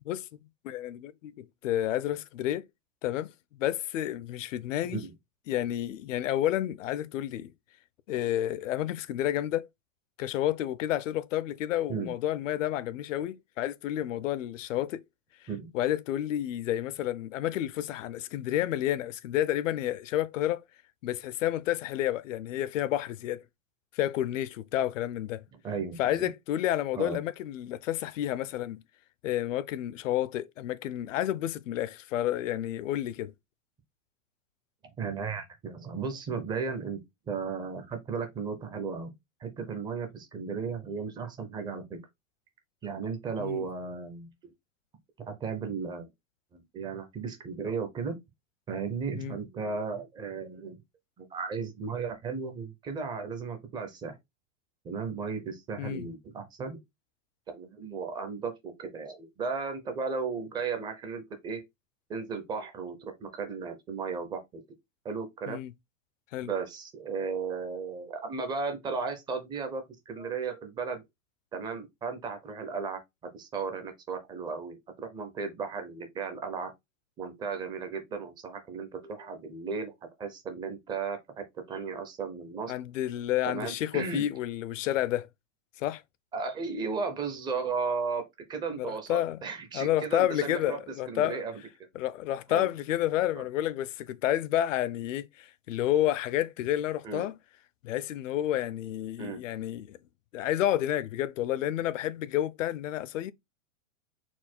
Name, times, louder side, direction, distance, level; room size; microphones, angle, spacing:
voice 1, 0.1-2.6 3.0-3.3 3.6-5.0 5.5-7.5 8.1-9.7 10.2-15.0 15.7-20.6 21.0-23.4 23.9-25.4 26.0-28.8 29.2-33.3 43.4-43.7 49.1-49.4 55.8-56.1 65.5-65.7 66.3-66.5 82.7-85.3 85.8-86.0 88.7-89.4 89.7-91.4 91.9-97.4 97.8-100.0 100.3-103.3, left 12 dB, 70° left, 0.6 m, -30 dB
voice 2, 25.6-26.3 26.9-27.2 35.0-39.1 39.4-42.0 42.8-44.3 45.3-46.1 46.5-48.2 48.7-50.8 51.2-54.2 54.8-56.8 57.5-61.6 62.1-64.6 65.0-65.6 66.4-71.0 71.5-73.0 73.3-76.7 77.2-79.9 80.2-81.2 81.5-82.7 83.4-84.2 86.3-90.8 91.1-91.6 92.5-92.7 93.4-93.5 97.0-97.3 99.2-99.4, right 5 dB, 10° right, 0.5 m, -35 dB
4.4 x 2.2 x 4.3 m
supercardioid pair, 150°, 39 cm